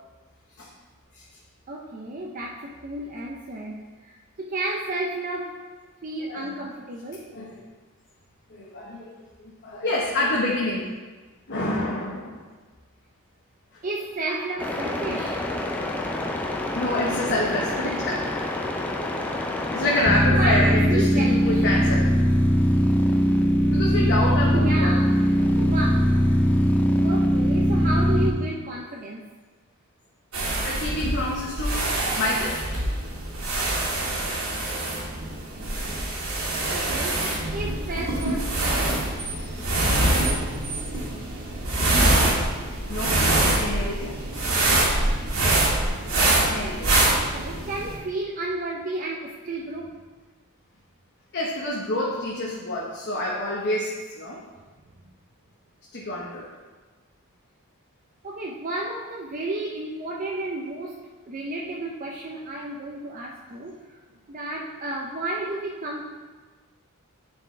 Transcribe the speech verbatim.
Okay, that's a cool answer. So can self-love feel uncomfortable? Yes, at the beginning. Is self-love selfish? No, it's a self-respect. It's like a rapid Why fire, is and you this just need quick selfish? answer. Because we doubt our own Yeah. worth. Wow. Okay, so how do you build confidence? By keeping promises to myself. Okay. Is self-worth selfish? No, Okay. Can you feel unworthy and still grow? yes, because growth teaches worth. So I always, you know, stick on to it. Okay, one of the very important and most relatable question I am going to ask you that uh, why do we come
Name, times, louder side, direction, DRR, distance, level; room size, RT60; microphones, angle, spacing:
voice 1, 1.7-5.5 6.0-7.2 13.8-15.4 20.3-21.9 24.5-26.4 27.0-29.2 36.7-39.0 47.2-49.9 58.2-61.0 61.3-64.0 64.3-66.2, right 2 dB, 40° right, -2 dB, 0.6 m, -32 dB
voice 2, 8.5-10.9 11.5-12.4 14.3-14.4 16.7-18.5 19.7-22.1 23.7-25.0 30.6-31.8 32.2-32.7 42.9-44.1 46.5-47.0 51.3-54.4 55.9-56.5, left 1 dB, 50° left, -4 dB, 1.0 m, -27 dB
sound 1, 14.6-28.3, equal, 10° left, 0.5 m, -22 dB
sound 2, 30.3-47.9, right 1 dB, 85° right, 1.9 m, -24 dB
10.5 x 4.6 x 3.3 m, 1.3 s
head